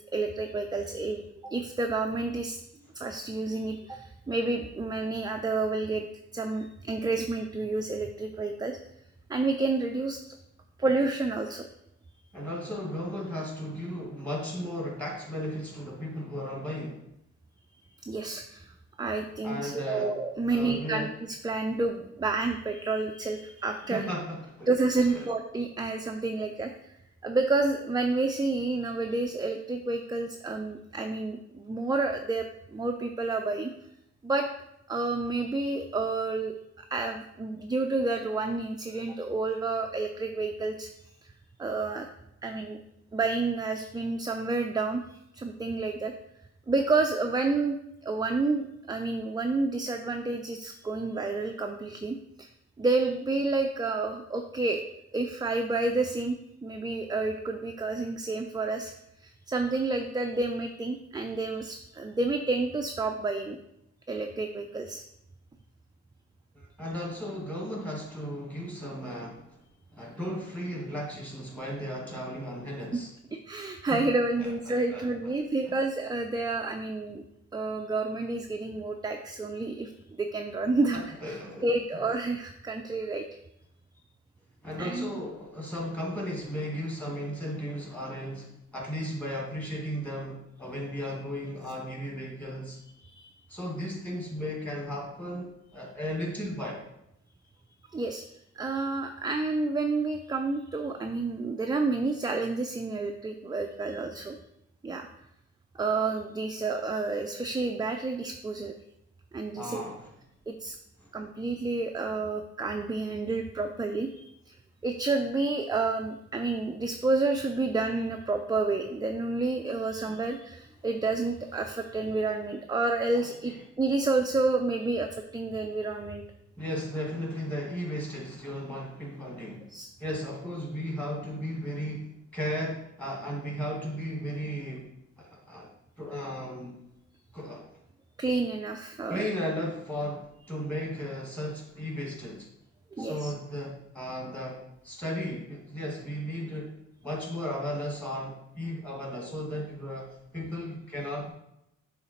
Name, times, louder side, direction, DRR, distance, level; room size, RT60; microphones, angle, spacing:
voice 1, 0.1-2.6 2.9-6.1 6.3-8.8 9.3-10.2 10.8-11.7 18.1-21.1 21.4-24.1 24.7-26.9 27.2-32.5 32.7-33.7 34.2-34.5 34.9-40.9 41.6-42.1 42.4-42.8 43.1-46.1 46.7-47.8 48.0-52.5 52.8-54.8 55.1-58.9 59.2-63.6 64.1-65.0 73.5-77.2 77.5-79.9 80.2-81.0 81.6-83.2 84.8-85.1 93.0-93.3 97.9-98.3 98.6-104.4 104.8-105.1 105.7-108.7 109.3-109.8 110.5-110.8 111.1-114.6 114.8-126.2 129.7-129.9 138.2-139.3 142.9-143.3, right 3 dB, 15° right, 4 dB, 0.4 m, -29 dB
voice 2, 12.3-17.0 19.4-20.1 20.5-21.1 23.9-24.7 25.1-25.2 66.5-69.6 69.9-73.1 73.9-74.0 74.4-75.0 75.6-75.7 80.9-81.7 81.9-82.0 84.6-92.8 93.5-96.8 109.5-110.1 111.0-111.1 123.2-123.6 126.6-129.7 130.0-134.9 135.2-135.7 136.0-136.8 137.3-137.7 139.1-142.5 143.0-146.8 147.0-150.1 150.3-151.3, equal, 5° left, -2 dB, 2.2 m, -35 dB
6.8 x 3.3 x 4.4 m, 0.82 s
cardioid pair, 90°, 30 cm